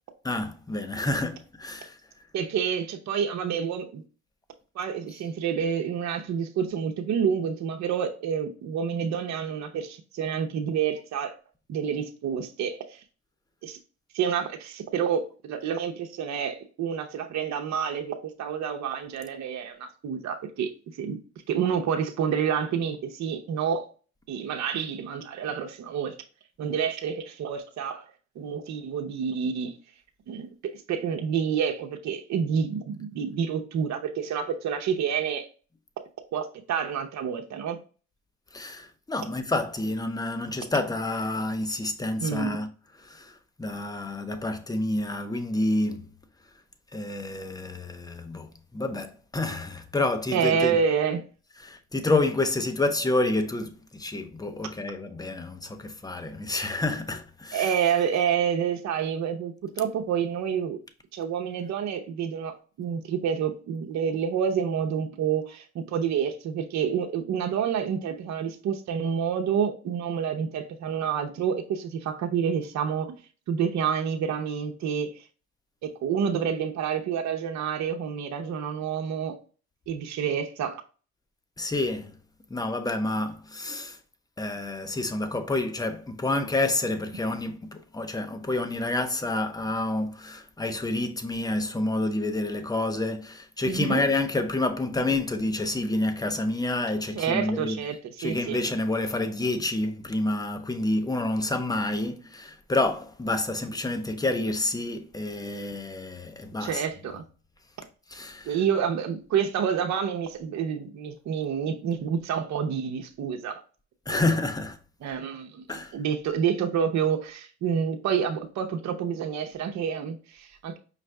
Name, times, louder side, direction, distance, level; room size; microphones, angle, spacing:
voice 1, 0.2-2.0 38.5-42.7 43.0-46.0 46.9-48.5 48.7-50.8 51.6-57.7 81.6-82.1 82.5-84.0 84.4-97.8 98.2-106.8 108.1-108.5 114.1-114.8 115.7-115.9, left 2 dB, 15° left, 0.6 m, -28 dB
voice 2, 2.3-4.0 4.7-11.4 11.7-13.0 13.6-13.8 14.1-20.7 21.0-21.2 21.5-23.9 24.3-26.2 26.6-28.0 28.4-29.7 30.3-30.5 30.7-35.5 36.3-37.8 42.2-42.6 50.3-51.2 57.5-60.8 61.1-73.1 73.5-75.2 75.8-79.3 79.9-80.8 93.7-94.0 97.1-98.6 106.6-107.2 108.5-113.6 114.1-114.2 115.0-120.8, right 7 dB, 65° right, 0.7 m, -28 dB
5.3 x 2.5 x 3.3 m
cardioid pair, 90°, 30 cm